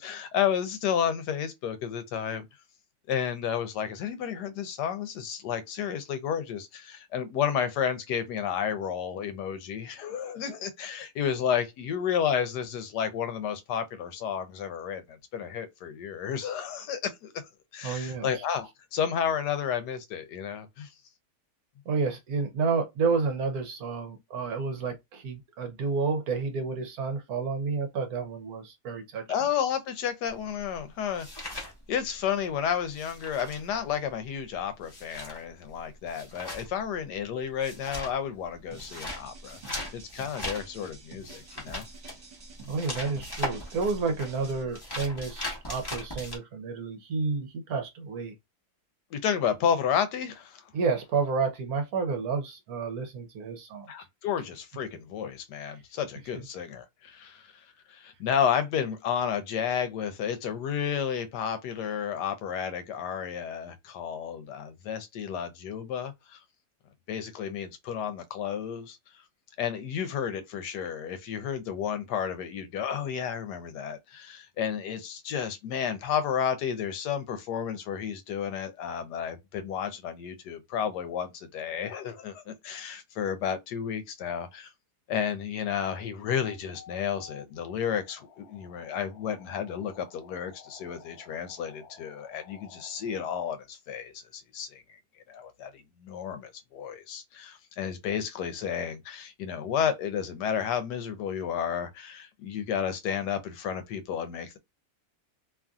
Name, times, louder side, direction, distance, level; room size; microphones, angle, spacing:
voice 1, 0.0-2.5 3.1-17.3 17.7-20.9 29.3-41.9 49.1-50.6 53.9-57.5 57.9-66.4 67.1-69.0 69.6-84.7 85.1-94.8 95.3-104.6, left 8 dB, 85° left, 1.2 m, -32 dB
voice 2, 17.8-18.4 21.8-29.2 42.7-48.4 50.7-53.9 56.3-56.4, right 4 dB, 70° right, 1.2 m, -30 dB
sound 1, 30.3-32.4 32.7-46.4, left 1 dB, 20° left, 0.8 m, -39 dB
sound 2, 38.7-44.6, right 3 dB, 50° right, 1.3 m, -49 dB
sound 3, 86.4-93.6, left 6 dB, 60° left, 1.4 m, -53 dB
3.0 x 2.5 x 2.3 m
omnidirectional pair, 1.8 m